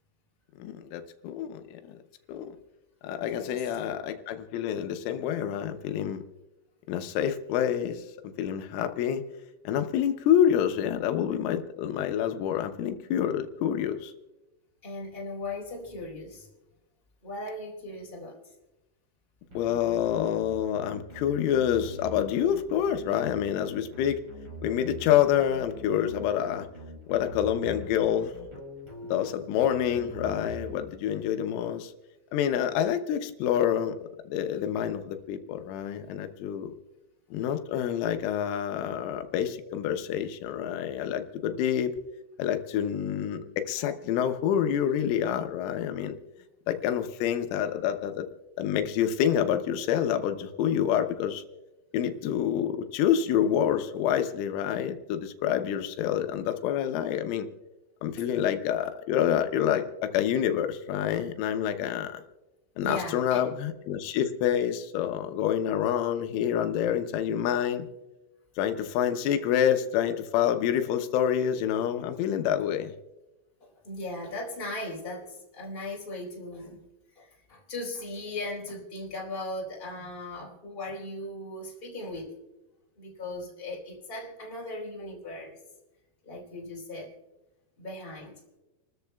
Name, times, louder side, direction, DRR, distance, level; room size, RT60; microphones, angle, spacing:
voice 1, 0.6-2.0 2.3-2.6 3.0-6.2 6.9-8.0 8.4-9.2 9.6-14.1 19.5-24.2 24.6-26.7 27.1-28.3 29.1-31.9 32.3-33.9 34.3-36.7 37.3-41.9 42.4-46.2 46.7-48.3 48.6-51.4 51.9-57.5 58.0-62.2 62.8-67.8 68.6-72.9, left 9 dB, 85° left, 7 dB, 3.3 m, -27 dB
voice 2, 3.2-3.6 14.8-16.5 17.2-18.5 28.9-29.1 58.2-58.3 62.8-63.4 73.6-76.8 77.1-82.4 83.0-85.6 86.2-87.1 87.8-88.4, left 2 dB, 15° left, -2 dB, 3.3 m, -38 dB
sound 1, 19.5-31.4, equal, 30° right, 4.5 m, -44 dB
29.5 x 13.0 x 2.3 m, 1.1 s
omnidirectional pair, 5.6 m